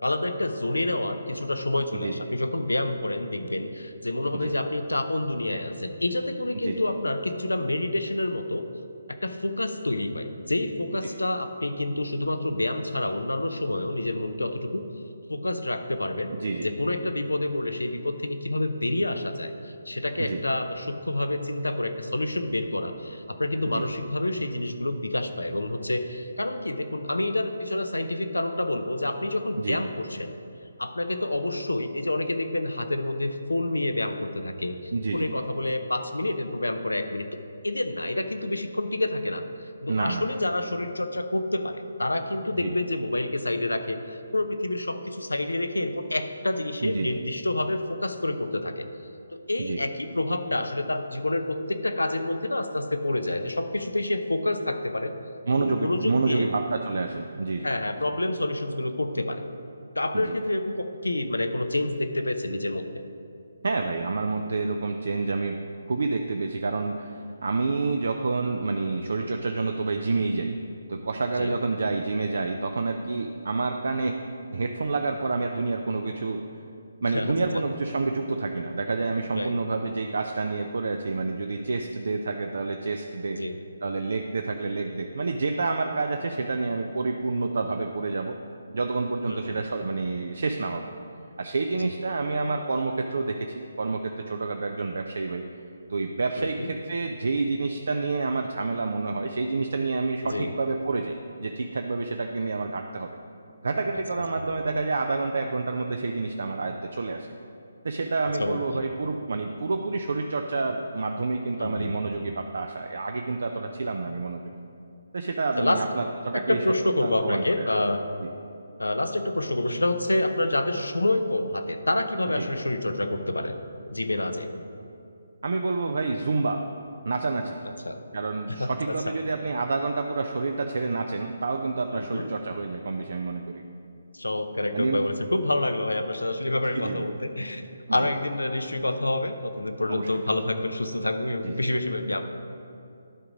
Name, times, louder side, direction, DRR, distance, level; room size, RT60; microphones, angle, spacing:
voice 1, 0.0-8.7 9.1-14.8 15.3-16.3 16.6-30.3 30.8-37.3 37.6-39.4 39.8-48.9 49.3-55.1 55.6-56.5 57.6-59.4 60.0-62.8 69.2-69.3 71.4-71.6 77.1-77.6 79.3-79.5 83.4-83.6 89.3-89.6 91.8-91.9 96.4-96.7 100.2-100.5 104.4-104.5 108.4-108.8 111.6-112.0 115.6-115.8 116.3-118.0 118.8-123.5 123.9-124.5 127.8-128.0 128.5-129.1 131.9-132.3 134.1-142.2, left 1 dB, 90° left, 8 dB, 0.6 m, -28 dB
voice 2, 16.3-16.7 20.2-20.4 23.7-23.8 29.6-29.9 34.9-35.3 39.9-40.2 42.6-42.7 46.8-47.1 49.6-49.8 55.5-57.7 60.1-60.4 63.6-65.6 65.9-70.6 70.9-74.2 74.5-76.4 77.0-83.4 83.8-88.4 88.7-90.9 91.4-95.4 95.9-103.2 103.6-107.3 107.8-114.4 115.1-116.6 117.0-117.7 118.2-118.3 122.3-122.6 125.4-126.6 127.0-127.6 128.1-133.6 134.7-135.0 136.7-137.1 138.0-138.1 139.9-140.1 141.4-141.5, right 3 dB, 65° right, 5 dB, 0.4 m, -28 dB
11.0 x 3.9 x 5.0 m, 2.6 s
figure-of-eight pair, 145°, 0 cm